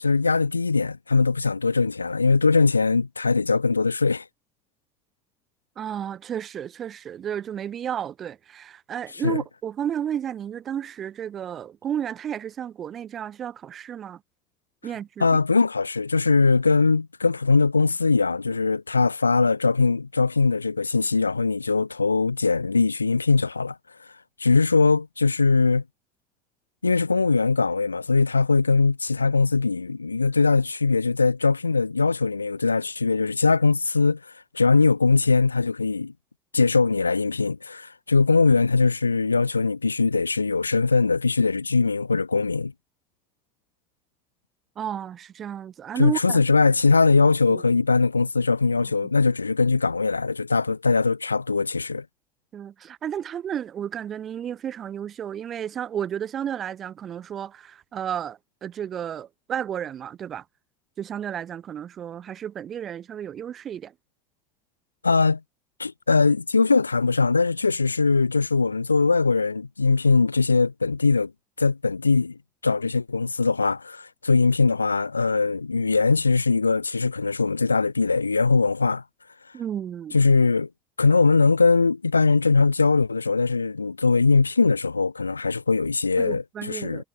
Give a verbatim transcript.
就是压的低一点，他们都不想多挣钱了，因为多挣钱还得交更多的税。啊，确实确实，就是就没必要。对，呃，那是。我我方便问一下您，就当时这个公务员，他也是像国内这样需要考试吗？面试啊，比？不用考试，就是跟跟普通的公司一样，就是他发了招聘招聘的这个信息，然后你就投简历去应聘就好了。只是说，就是因为是公务员岗位嘛，所以他会跟其他公司比，一个最大的区别就在招聘的要求里面有个最大的区别，就是其他公司只要你有工签，他就可以接受你来应聘。这个公务员他就是要求你必须得是有身份的，必须得是居民或者公民。哦，是这样子啊。那就是我感除此之外，其他的要求和一般的公司招聘要求，那就只是根据岗位来的，就大部大家都差不多。其实，嗯，哎，但他们，我感觉您一定非常优秀，因为相，我觉得相对来讲，可能说，呃呃，这个外国人嘛，对吧？就相对来讲，可能说还是本地人稍微有优势一点。啊，这呃，优秀谈不上，但是确实是，就是我们作为外国人应聘这些本地的，在本地找这些公司的话，做应聘的话，呃，语言其实是一个，其实可能是我们最大的壁垒，语言和文化。嗯，就是可能我们能跟一般人正常交流的时候，但是你作为应聘的时候，可能还是会有一会有些就是专业的。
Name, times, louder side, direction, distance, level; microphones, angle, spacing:
voice 1, 0.0-4.2 9.2-9.4 15.2-23.8 24.4-25.8 26.8-34.2 34.5-36.1 36.5-42.7 46.0-52.0 65.0-65.4 65.8-71.3 71.6-72.4 72.6-79.0 80.1-80.7 81.0-87.0, left 4 dB, 85° left, 0.9 m, -21 dB
voice 2, 5.8-14.2 14.8-15.3 44.8-46.4 47.5-47.6 52.5-60.4 61.0-63.9 79.5-80.2 86.2-87.1, right 9 dB, 40° right, 5.5 m, -32 dB
figure-of-eight pair, 60°, 0 cm